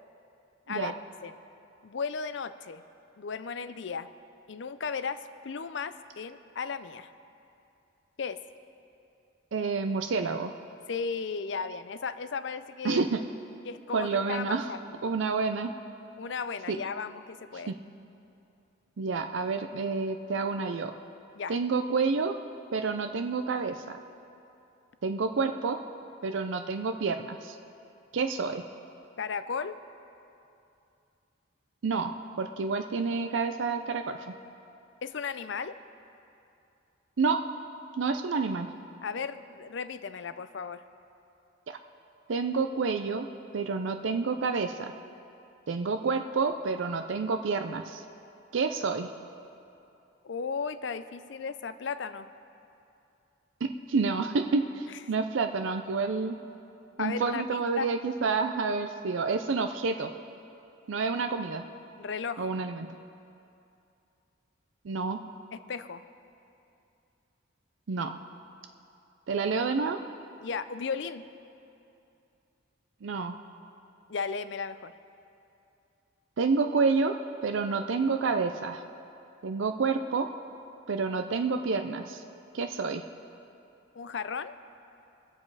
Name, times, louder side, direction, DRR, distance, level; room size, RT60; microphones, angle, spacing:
voice 1, 1.8-2.8 3.2-4.1 4.5-7.1 8.2-8.4 10.9-13.1 13.6-14.8 16.2-17.7 21.3-21.5 29.2-29.8 35.0-35.8 39.0-40.8 50.2-52.3 57.0-57.9 62.0-62.5 65.5-66.0 70.4-71.2 74.1-74.9 83.9-84.5, left 5 dB, 60° left, 12 dB, 0.5 m, -35 dB
voice 2, 9.5-10.5 12.8-13.2 13.9-14.7 15.0-15.7 16.7-16.8 17.7-17.8 19.0-20.9 21.5-22.4 22.7-24.0 25.0-25.8 26.2-27.6 28.1-28.6 31.8-32.1 32.4-34.3 37.2-37.4 38.0-38.7 41.7-41.8 42.3-43.3 43.5-44.9 45.7-48.0 48.5-49.1 53.6-56.4 57.0-60.1 60.9-61.6 62.4-62.9 64.8-65.2 67.9-68.1 69.3-70.0 73.0-73.3 76.4-77.2 77.4-78.8 79.4-80.3 80.9-82.2 82.5-83.0, right 4 dB, 70° right, 7 dB, 0.5 m, -29 dB
22.0 x 7.5 x 4.8 m, 2.7 s
head